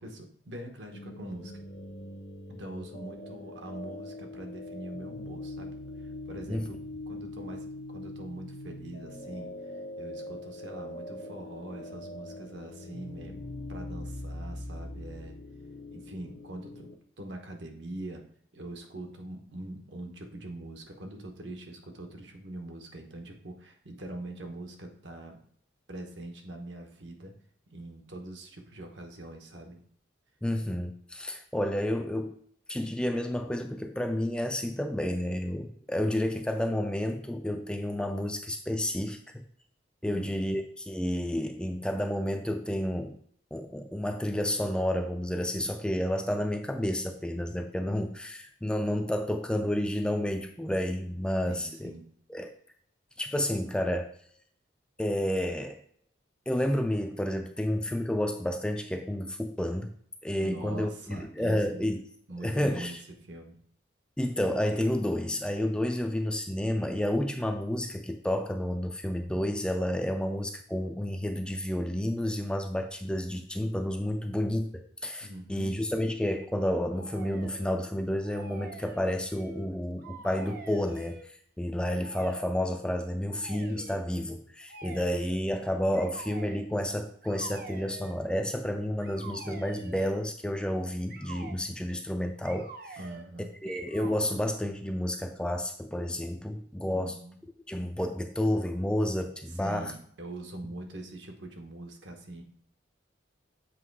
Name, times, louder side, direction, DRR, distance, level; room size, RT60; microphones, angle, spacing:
voice 1, 0.0-1.5 2.5-5.8 6.0-6.8 7.1-9.5 10.0-13.4 13.7-15.4 15.9-18.2 18.5-25.4 25.9-27.3 27.7-29.8 40.0-40.6 51.4-52.1 60.4-62.0 62.3-62.9 63.2-63.6 75.2-75.8 80.2-80.3 93.0-93.5 96.8-97.4 99.5-102.4, right 1 dB, 70° right, 3 dB, 1.1 m, -43 dB
sound 1, 0.9-16.9, left 1 dB, 60° left, 0.9 m, -42 dB
voice 2, 30.4-32.3 32.7-39.5 40.0-43.2 43.5-51.9 52.3-52.5 53.2-54.1 55.0-55.8 56.5-59.9 60.2-62.0 62.4-63.0 64.2-74.7 75.0-93.0 93.6-97.2 97.7-99.9, left 1 dB, 5° left, 5 dB, 0.3 m, -30 dB
sound 2, 76.9-77.8 78.2-79.7 80.0-81.3 82.0-82.5 83.3-84.0 84.7-85.4 85.9-86.7 87.2-88.2 89.0-90.2 91.1-91.6 92.4-93.3 93.7-94.3, right 3 dB, 50° right, 0.7 m, -46 dB
7.6 x 3.1 x 4.7 m, 0.62 s
head